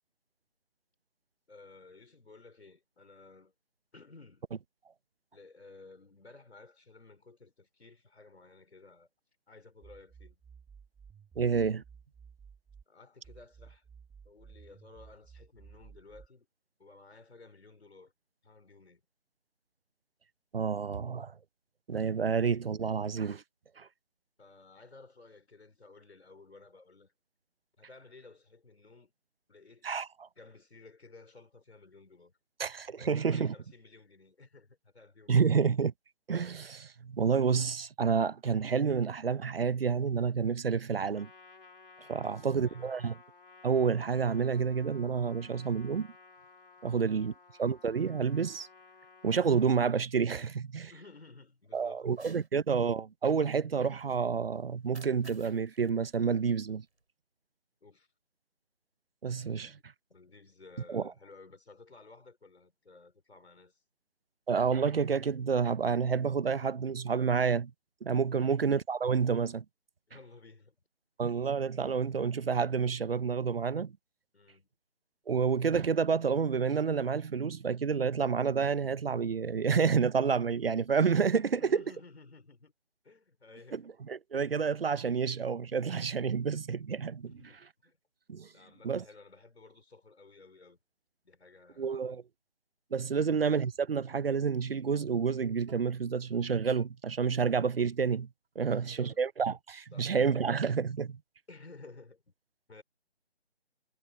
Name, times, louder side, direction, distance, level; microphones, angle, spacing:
voice 1, 1.5-3.5 3.9-4.4 5.3-9.1 9.5-10.4 12.9-13.9 14.2-16.5 16.8-18.1 18.4-19.0 24.4-27.1 27.8-29.1 29.5-29.9 30.4-32.3 33.0-35.4 42.2-43.0 46.9-47.1 50.9-52.1 57.8-58.1 59.5-59.8 60.1-63.8 68.3-68.6 70.1-70.8 74.3-74.7 81.6-82.7 83.0-83.8 87.2-88.0 88.5-90.8 91.2-92.2 93.2-93.3 98.6-99.2 99.9-100.1 101.5-102.3 102.7-102.8, left 3 dB, 75° left, 4.5 m, -55 dB
sound 1, 9.8-12.8 13.2-16.3, right 6 dB, ahead, 1.3 m, -55 dB
voice 2, 11.4-11.8 20.5-21.3 21.9-23.4 23.8-23.9 29.8-30.1 32.6-33.5 35.3-35.9 36.3-41.3 42.1-43.1 43.6-46.1 46.8-47.3 47.6-48.7 49.2-50.9 51.7-56.8 59.2-59.7 60.9-61.0 64.5-67.7 68.0-69.6 71.2-73.9 75.3-81.8 83.7-83.8 84.1-87.4 88.3-88.5 88.8-89.0 91.8-92.2 92.9-98.3 98.6-101.2, right 6 dB, 60° right, 0.7 m, -29 dB
Trumpet, 41.0-50.0, left 4 dB, 55° left, 3.9 m, -56 dB
Cat, 52.1-52.5 54.7-57.0, right 3 dB, 80° right, 6.6 m, -53 dB
figure-of-eight pair, 170°, 32 cm